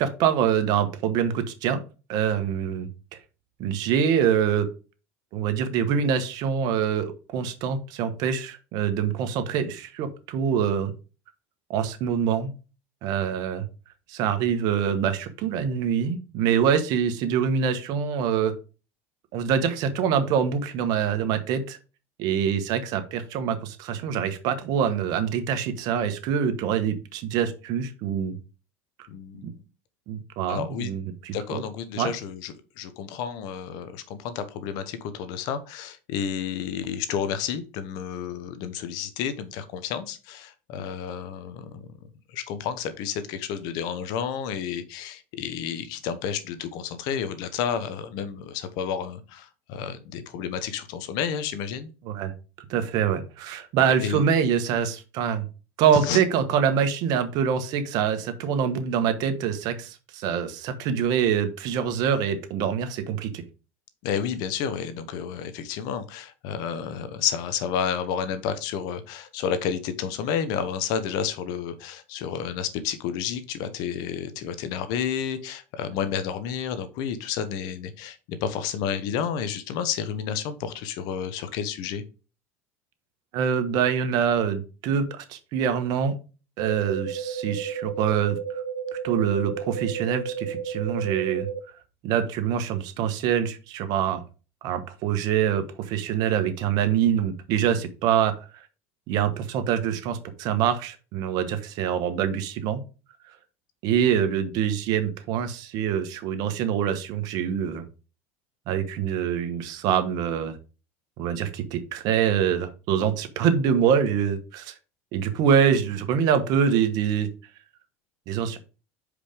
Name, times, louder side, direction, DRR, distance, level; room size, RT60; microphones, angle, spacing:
voice 1, 0.0-1.8 2.1-2.9 3.6-4.7 5.3-10.9 11.7-12.5 13.0-13.6 14.1-18.5 19.3-21.8 22.2-28.4 29.4-29.5 30.1-31.6 32.0-32.1 52.0-52.3 52.7-55.4 55.8-63.4 83.3-86.1 86.6-88.6 89.0-91.5 92.0-94.2 94.6-98.3 99.1-102.8 103.8-107.9 108.7-110.6 111.2-114.7 115.1-117.3 118.3-118.6, right 8 dB, 60° right, 9 dB, 1.2 m, -25 dB
voice 2, 29.1-29.6 30.5-30.9 31.3-41.9 42.3-51.9 54.0-54.2 56.0-56.2 64.0-82.0, left 8 dB, 65° left, 12 dB, 1.0 m, -31 dB
sound 1, 86.6-91.6, right 7 dB, 90° right, 0.7 m, -32 dB
5.1 x 5.1 x 5.0 m, 0.33 s
supercardioid pair, 110°, 7 cm